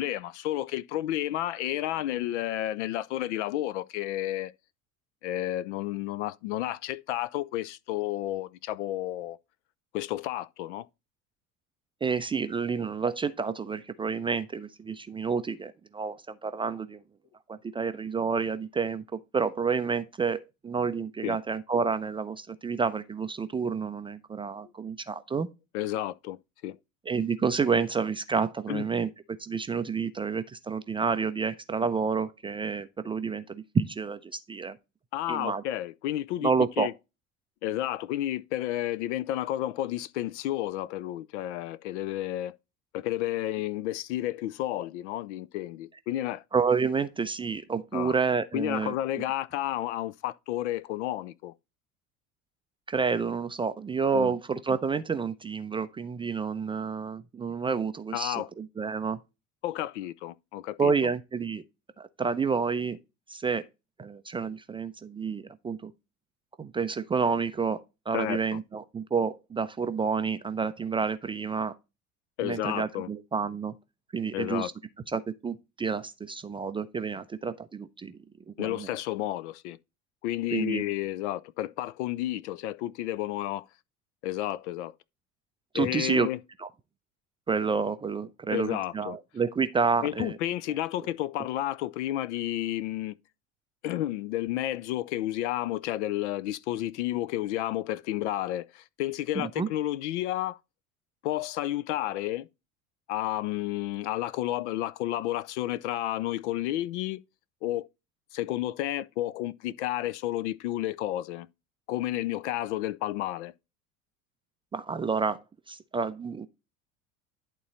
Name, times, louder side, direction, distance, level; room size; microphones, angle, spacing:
voice 1, 0.0-4.5 5.2-9.4 9.9-10.9 21.2-21.4 25.7-26.4 26.6-26.8 28.7-28.8 35.1-36.5 36.8-36.9 37.6-42.6 42.9-46.4 47.9-48.1 48.5-51.5 54.1-54.3 58.1-58.5 59.6-61.1 68.1-68.6 72.4-73.1 74.3-74.7 78.6-79.8 80.2-83.7 84.2-84.9 85.7-86.4 88.5-89.2 90.0-93.2 93.8-100.6 101.2-102.5 103.1-107.2 107.6-107.9 108.3-111.5 111.9-113.5, left 14 dB, 55° left, 0.6 m, -31 dB
voice 2, 12.0-17.0 17.5-25.5 27.1-34.8 35.3-35.6 36.4-36.9 46.5-48.9 52.9-59.2 60.8-61.6 62.0-63.0 63.3-63.6 64.0-65.9 66.6-71.8 72.4-73.7 74.1-74.7 75.1-78.2 78.5-78.9 80.5-80.8 85.7-86.3 86.6-86.7 87.5-90.4 99.4-99.7 114.7-115.4 115.7-116.5, right 5 dB, 15° right, 0.4 m, -29 dB
11.0 x 3.8 x 4.1 m
figure-of-eight pair, 70°, 42 cm